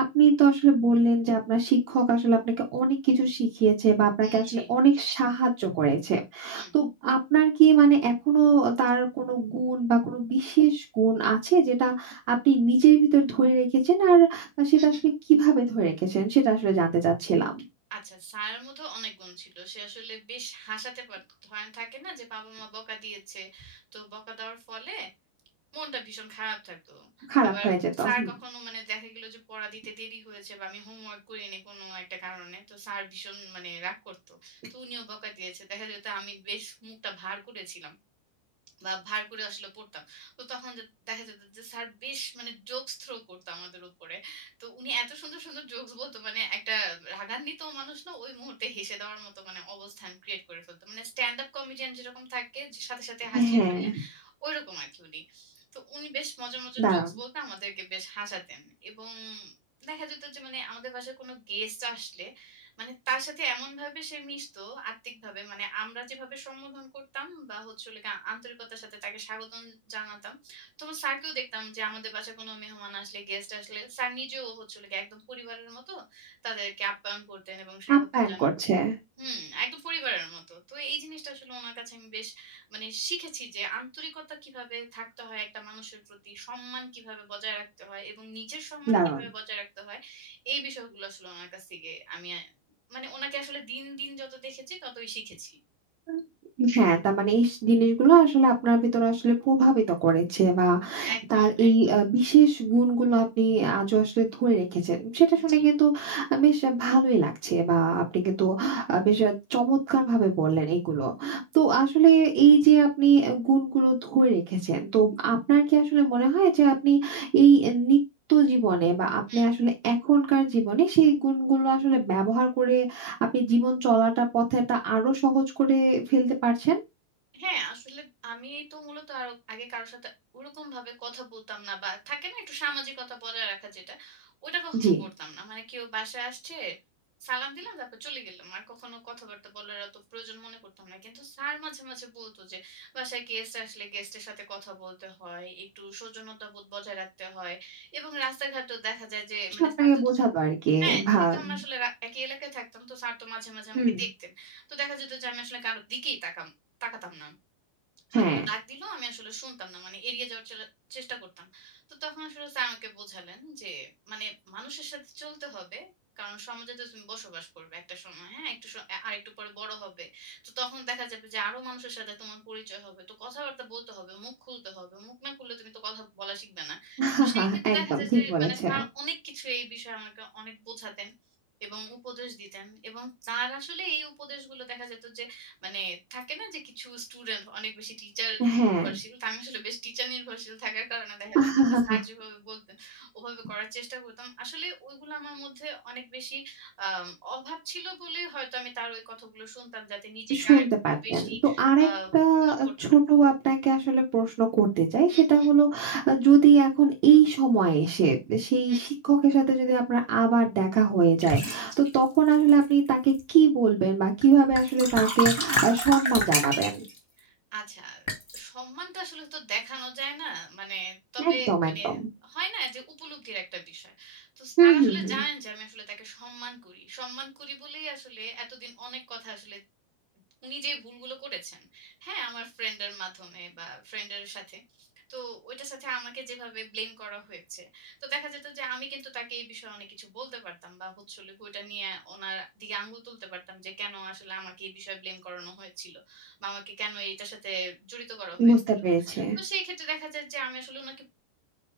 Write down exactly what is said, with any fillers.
আপনি তো আসলে বললেন যে আপনার শিক্ষক আসলে আপনাকে অনেক কিছু শিখিয়েছে বা জি, আপনাকে জি। আসলে অনেক সাহায্য করেছে। হুম। তো আপনার কি মানে এখনো তার কোনো গুণ বা কোনো বিশেষ গুণ আছে যেটা আপনি নিজের ভিতর ধরে রেখেছেন? আর আ হু, সেটা হু। আসলে কিভাবে ধরে রেখেছেন সেটা আসলে জানতে চাচ্ছিলাম। আচ্ছা, স্যারের মধ্যেও অনেক গুণ ছিল। সে আসলে বেশ হাসাতে পারত। ধরেন থাকে না যে বাবা-মা বকা দিয়েছে। তো বকা দেওয়ার ফলে মনটা ভীষণ খারাপ থাকতো। খারাপ আবার হয়ে যেত। স্যার হুম। কখনো মানে দেখা গেল যে পড়া দিতে দেরি হয়েছে বা আমি হোমওয়ার্ক করিনি কোনো একটা কারণে। তো স্যার ভীষণ মানে রাগ করত। তো উনিও বকা দিয়েছে। দেখা যেত আমি বেশ মুখটা ভার করেছিলাম। বা ভার করে আসলে পড়তাম। তো তখন যে দেখা যেত যে স্যার বেশ মানে জোকস থ্রো করতো আমাদের উপরে। তো উনি এত সুন্দর, সুন্দর জোকস বলত মানে একটা রাগান্বিত মানুষ না ওই মুহূর্তে হেসে দেওয়ার মতো মানে অবস্থান ক্রিয়েট করে ফেলত। মানে স্ট্যান্ড আপ কমেডিয়ান যেরকম থাকে যে সাথে, সাথে হাসি পায় হ্যাঁ, ঐরকম আরকি উনি। তো উনি বেশ মজার, মজার জোকস দারুণ। বলতে আমাদেরকে বেশ হাসাতেন। এবং দেখা যেত যে মানে আমাদের বাসায় কোনো গেস্ট আসলে মানে তার সাথে এমনভাবে সে মিশতো আত্মিকভাবে মানে আমরা যেভাবে সম্বোধন করতাম বা হচ্ছে হলো গিয়ে আন্তরিকতার সাথে তাকে স্বাগতম জানাতাম। তো স্যারকেও দেখতাম যে আমাদের বাসায় কোনো মেহমান আসলে, গেস্ট আসলে স্যার নিজেও হচ্ছে হলো গিয়ে একদম পরিবারের মতো তাদেরকে আপ্যায়ন করতেন এবং স্বাগতম আপ্যায়ন জানাতেন। করছে। হুম, একদম পরিবারের মতো। তো এই জিনিসটা আসলে উনার কাছে আমি বেশ মানে শিখেছি যে আন্তরিকতা কিভাবে থাকতে হয় একটা মানুষের প্রতি, সম্মান কিভাবে বজায় রাখতে হয় এবং নিজের সম্মান দারুণ। কিভাবে বজায় রাখতে হয়। এই বিষয়গুলো আসলে উনার কাছ থেকে আমি আ মানে উনাকে আসলে দিন, দিন যত দেখেছি ততই শিখেছি। হ্যাঁ, তার মানে এই স জিনিসগুলো আসলে আপনার ভিতরে আসলে প্রভাবিত করেছে বা একদম, তার এই আ একদম। বিশেষ গুণগুলো আপনি আজও আসলে ধরে রেখেছেন। সেটা শুনে জি। কিন্তু আ বেশ ভালোই লাগছে বা আপনি কিন্তু আ বেশ চমৎকারভাবে বললেন এগুলো। তো আসলে এই যে আপনি আ গুণগুলো ধরে রেখেছেন, তো আপনার কি আসলে মনে হয় যে আপনি এই নিত্য জীবনে বা আপনি হুম। আসলে এখনকার জীবনে সেই গুণগুলো আসলে ব্যবহার করে আপনি জীবন চলাটা পথেটা আরো সহজ করে ফেলতে পারছেন? হ্যাঁ, আসলে আমি তো মূলত আরো আগে কারো সাথে ওরকম ভাবে কথা বলতাম না বা থাকে না একটু সামাজিকতা বজায় রাখা যেটা, ওটা কখনো জি। করতাম না। মানে কেউ বাসায় আসছে, সালাম দিলাম তারপর চলে গেলাম। আর কখনো কথাবার্তা বলার অত প্রয়োজন মনে করতাম না। কিন্তু স্যার মাঝে, মাঝে বলত যে বাসায় গেস্ট আসলে গেস্টের সাথে কথা বলতে হয়, একটু সৌজন্যতাবোধ বজায় রাখতে হয় এবং রাস্তাঘাটেও দেখা যায় যে মানে স্যার আপনাকে তো বোঝাতো আরকি। হ্যাঁ, ভা যেহেতু আমরা আসলে রা একই এলাকায় থাকতাম তো স্যার তো মাঝে, মাঝে আমাকে হুম, দেখতেন। তো দেখা যেত যে আমি আসলে কারো দিকেই তাকাম তাকাতাম না। হয়তোবা হ্যাঁ, ডাক দিলেও আমি আসলে শুনতাম না। মানে এড়িয়ে যাওয়ার চেলা চেষ্টা করতাম। তো তখন আসলে স্যার আমাকে বোঝালেন যে, মানে মানুষের সাথে চলতে হবে। কারণ সমাজে তো তুমি বসবাস করবে একটা সময়, হ্যাঁ? একটু স আরেকটু পরে বড় হবে। তো তখন দেখা যাবে যে আরো মানুষের সাথে তোমার পরিচয় হবে। তো কথাবার্তা বলতে হবে, মুখ খুলতে হবে। মুখ না খুললে তুমি তো কথা বলা শিখবে না। তো সেই ক্ষেত্রে দেখা একদম যায় যে ঠিক মানে বলেছেন। স্যার অনেক কিছু এই বিষয়ে আমাকে অনেক বোঝাতেন এবং উপদেশ দিতেন এবং তার আসলে এই উপদেশগুলো দেখা যেত যে মানে থাকে না যে কিছু স্টুডেন্ট অনেক বেশি টিচার হ্যাঁ, নির্ভরশীল। তো আমি আসলে বেশ টিচার নির্ভরশীল থাকার কারণে দেখা যেত যে স্যার যেভাবে বলতেন ওভাবে করার চেষ্টা করতাম। আসলে ওইগুলো আমার মধ্যে অনেক বেশি আম অভাব ছিল বলেই হয়তো আমি তার ওই কথাগুলো শুনতাম যাতে নিজেকে শুনতে আরেকটু পারতেন। বেশি তো আ আরেকটা উন্নত করতে ছোট পারতাম। আপনাকে আসলে প্রশ্ন করতে চাই। হু, সেটা হু, হলো আ যদি এখন এই সময়ে এসে সেই হু, হু। শিক্ষকের সাথে যদি আপনার আবার দেখা হয়ে যায়, তো তখন আসলে আপনি তাকে কি বলবেন বা কিভাবে আসলে তাকে আ সম্মান জানাবেন? আচ্ছা, সম্মানটা আসলে তো দেখানো যায় না। মানে তবে একদম, মানে একদম। হয় না যে উপলব্ধির একটা বিষয়। তো হুম, স্যার হুম, আসলে হুম। জানেন যে আমি আসলে তাকে সম্মান করি। সম্মান করি বলেই আসলে এতদিন অনেক কথা আসলে উনি যে ভুলগুলো করেছেন, হ্যাঁ? আমার ফ্রেন্ডের মাধ্যমে বা ফ্রেন্ডের সাথে। তো ওইটার সাথে আমাকে যেভাবে ব্লেম করা হয়েছে। তো দেখা যেত যে আমি কিন্তু তাকে এই বিষয়ে অনেক কিছু বলতে পারতাম বা হচ্ছে হলো গিয়ে ওইটা নিয়ে ওনার দিকে আঙ্গুল তুলতে পারতাম যে কেন আসলে আমাকে এই বিষয়ে ব্লেম করানো হয়েছিল। বা আমাকে কেন এটার সাথে জড়িত করা বুঝতে হয়েছিল। পেরেছি। তো সেই ক্ষেত্রে দেখা যায় যে আমি আসলে উনাকে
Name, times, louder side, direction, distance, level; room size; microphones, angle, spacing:
voice 1, 0.0-15.0 15.3-17.6 27.3-28.3 53.3-53.9 56.8-57.1 77.9-78.9 88.9-89.3 96.1-96.2 96.6-118.0 118.3-126.8 134.8-135.0 149.8-151.6 153.7-154.0 158.1-158.4 177.0-177.8 178.1-178.7 188.4-188.9 191.3-192.0 200.3-201.3 201.6-201.9 202.1-216.8 221.2-222.0 224.6-225.2 248.4-249.4, right 6 dB, 85° right, 1.5 m, -22 dB
voice 2, 4.2-4.7 6.5-6.7 14.8-15.0 17.9-25.1 25.7-34.1 34.4-37.9 38.8-59.5 59.8-78.5 79.2-92.4 92.9-95.6 101.0-101.7 105.4-105.5 119.3-119.4 127.3-136.7 137.2-149.9 150.8-154.1 154.4-156.5 156.8-157.3 158.1-160.6 160.9-165.9 166.2-181.1 181.6-191.5 191.9-200.6 201.0-202.1 202.4-202.7 205.1-205.5 208.7-208.8 211.4-211.7 217.2-218.0 218.3-222.0 222.3-229.6 230.4-248.5 249.0-251.0, right 5 dB, 40° right, 1.8 m, -38 dB
sound 1, 211.2-211.6 212.3-212.9 214.2-214.3 214.5-217.0 218.1-218.4, equal, 20° left, 0.7 m, -27 dB
6.6 x 4.8 x 3.4 m
omnidirectional pair, 5.0 m